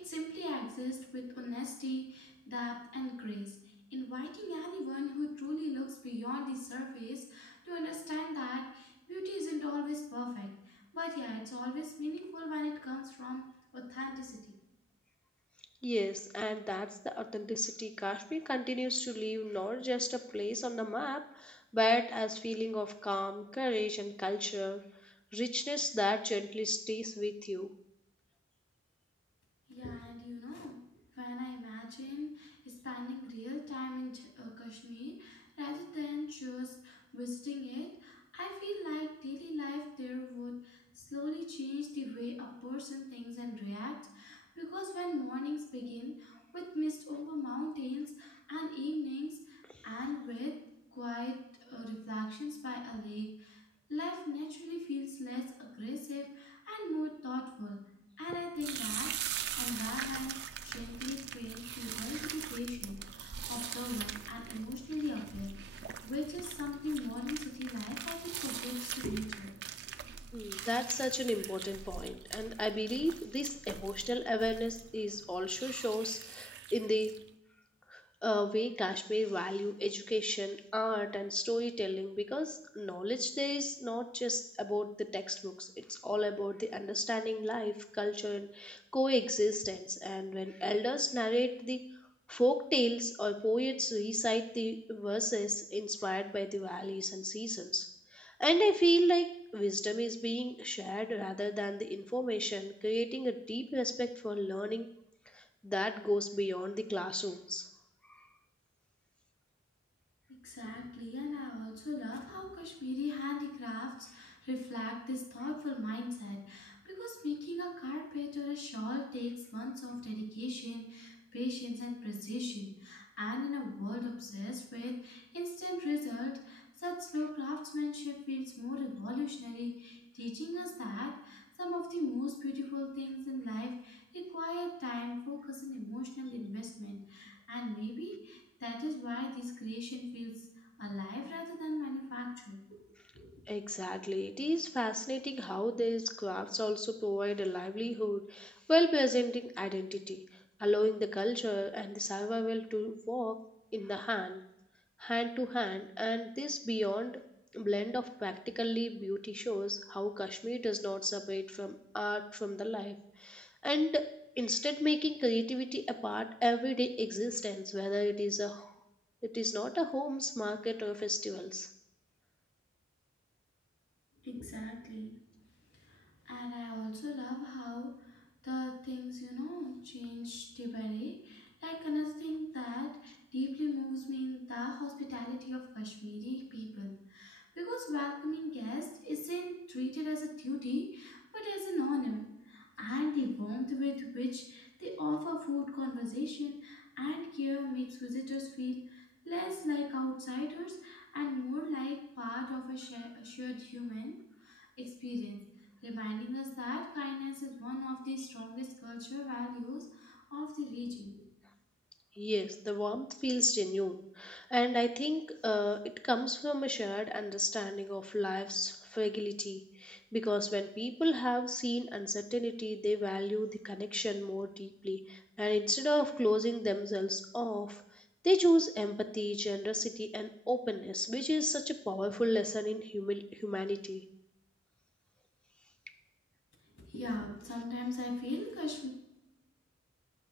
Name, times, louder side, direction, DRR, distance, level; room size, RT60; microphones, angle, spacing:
voice 1, 0.0-3.5 3.9-13.5 13.7-14.5 29.7-30.8 31.1-50.5 50.9-53.6 53.9-57.8 58.2-69.5 110.3-140.4 140.8-142.8 143.1-143.3 174.2-175.1 175.8-204.1 204.4-205.4 205.8-211.2 236.9-238.9, left 2 dB, 85° left, 1 dB, 2.9 m, -39 dB
voice 2, 15.8-27.7 70.3-77.1 77.9-91.8 92.3-104.9 105.3-107.7 108.1-108.3 143.5-153.4 153.7-154.4 155.0-157.2 157.5-164.1 164.4-168.7 169.2-171.7 212.1-234.0, left 1 dB, 5° left, 5 dB, 0.4 m, -33 dB
sound 1, 58.6-77.3, right 9 dB, 55° right, 0.4 m, -43 dB
18.0 x 7.0 x 2.3 m, 0.85 s
head